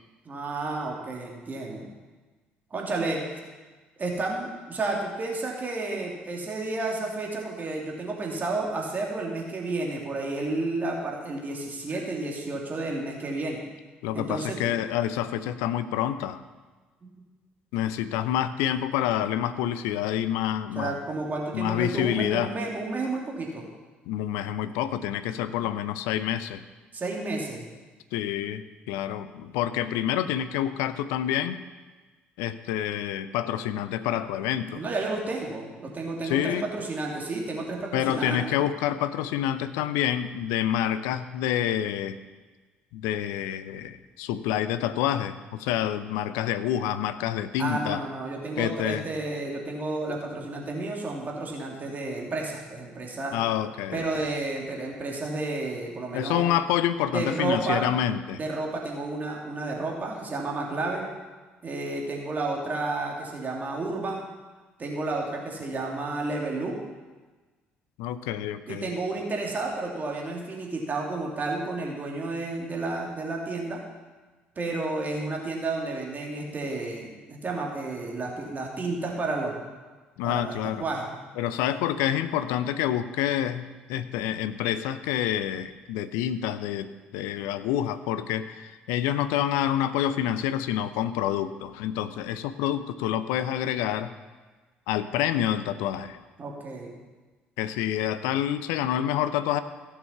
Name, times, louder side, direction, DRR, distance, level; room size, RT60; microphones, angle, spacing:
voice 1, 0.2-1.9 2.7-3.2 4.0-13.6 14.1-14.7 17.0-17.1 20.7-23.6 25.6-25.7 26.9-27.6 34.7-38.6 47.6-53.4 53.9-56.4 57.1-57.9 58.3-61.1 61.6-64.3 64.8-66.7 68.7-73.8 74.6-79.7 80.2-81.1 96.4-96.9, right 2 dB, 35° right, -1 dB, 2.7 m, -31 dB
voice 2, 14.0-16.4 17.7-21.0 21.5-22.5 24.1-26.6 28.1-31.6 32.4-34.8 36.2-36.6 37.9-42.2 42.9-48.0 48.6-49.0 50.1-50.2 53.3-54.2 56.1-58.4 68.0-68.9 80.2-80.8 81.4-94.1 94.9-96.2 97.6-99.6, left 11 dB, 65° left, 13 dB, 0.6 m, -28 dB
15.5 x 6.8 x 5.6 m, 1.3 s
figure-of-eight pair, 50°, 5 cm